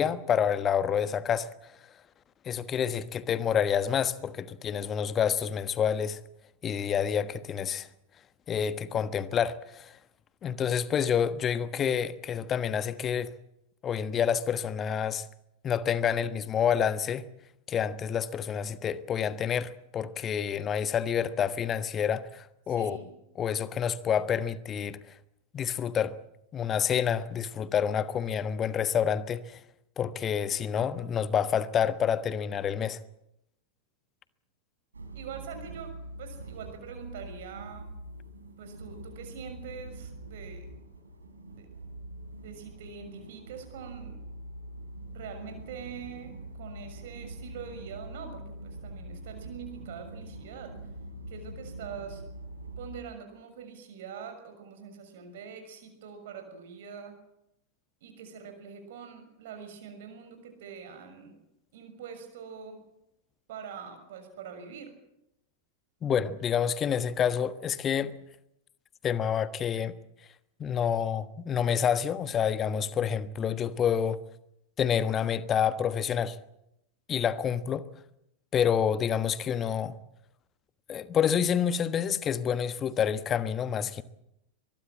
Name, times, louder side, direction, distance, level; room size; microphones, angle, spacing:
voice 1, 0.0-1.7 2.4-6.2 6.6-7.9 8.5-9.9 10.4-13.3 13.8-15.2 15.6-17.3 17.7-23.0 23.3-25.0 25.5-26.2 26.5-29.6 30.0-33.0 66.0-68.2 69.0-69.9 70.6-74.2 74.8-76.4 77.1-77.9 78.5-79.9 80.9-84.0, left 8 dB, 25° left, 1.3 m, -28 dB
voice 2, 22.7-23.1 35.1-35.9 36.2-37.9 38.6-40.7 41.5-41.7 42.4-44.2 45.1-50.7 51.3-52.2 52.8-57.1 58.0-61.4 61.7-62.8 63.5-64.9, right 7 dB, 55° right, 6.4 m, -44 dB
sound 1, 34.9-53.0, right 1 dB, 75° right, 4.6 m, -44 dB
23.5 x 21.5 x 7.6 m
figure-of-eight pair, 90°, 0 cm